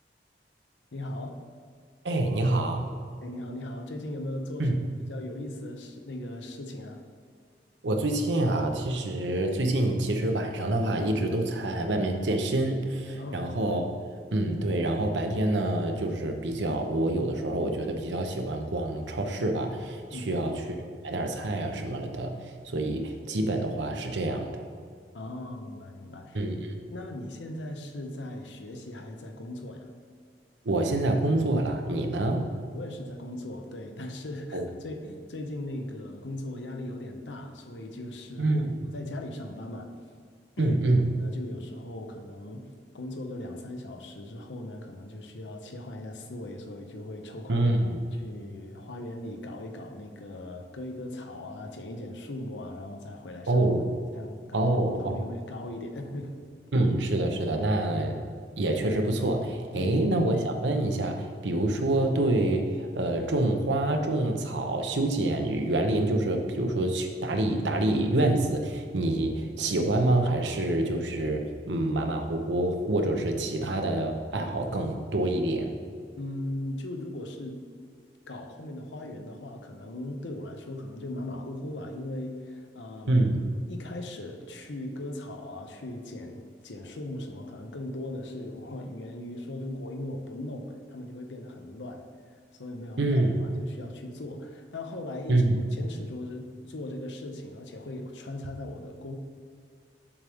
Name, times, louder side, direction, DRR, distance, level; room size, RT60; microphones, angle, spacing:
voice 1, 0.9-1.4 3.2-4.8 5.1-7.0 13.2-13.4 20.1-20.4 25.1-26.5 26.9-29.9 32.7-38.6 38.9-39.9 40.6-40.8 41.2-42.7 42.9-47.7 48.2-53.6 54.1-54.7 55.0-56.5 59.7-60.0 76.2-77.6 78.3-83.2 83.7-99.2, left 1 dB, 90° left, 4 dB, 0.8 m, -38 dB
voice 2, 2.0-2.9 4.6-4.8 7.8-13.8 14.3-20.5 21.0-22.3 22.6-24.6 26.3-26.8 30.6-32.5 34.5-34.6 38.4-38.9 40.6-41.1 47.5-48.0 53.5-53.9 54.5-55.2 56.7-58.3 58.6-75.7 83.1-83.4 93.0-93.4 95.3-95.6, right 1 dB, 90° right, 4 dB, 0.8 m, -26 dB
7.1 x 3.6 x 6.3 m, 2.1 s
head